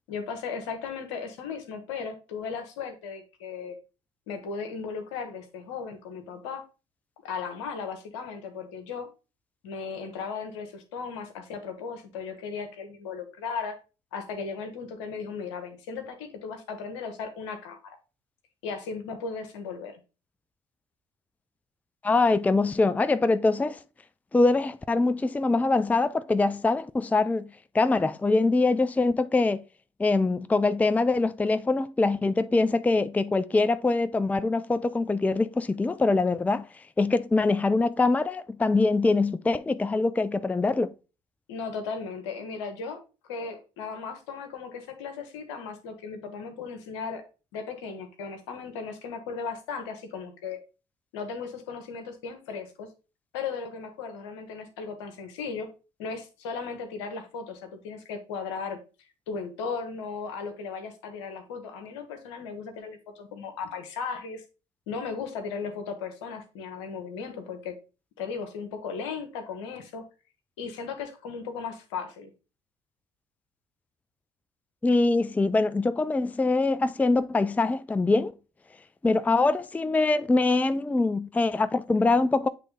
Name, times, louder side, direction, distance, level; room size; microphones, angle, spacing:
voice 1, 0.1-3.7 4.3-6.6 7.2-9.1 9.6-13.7 14.1-18.0 18.6-20.0 41.5-43.0 43.3-47.2 47.5-50.6 51.1-52.9 53.3-55.7 56.0-58.8 59.3-64.4 64.9-67.7 68.2-70.0 70.6-72.3, left 5 dB, 75° left, 1.1 m, -36 dB
voice 2, 22.0-23.8 24.3-27.5 27.7-29.6 30.0-36.7 37.0-40.9 74.8-78.3 79.0-82.5, left 3 dB, 10° left, 0.4 m, -23 dB
8.2 x 3.3 x 3.8 m
hypercardioid pair, 55°, 15 cm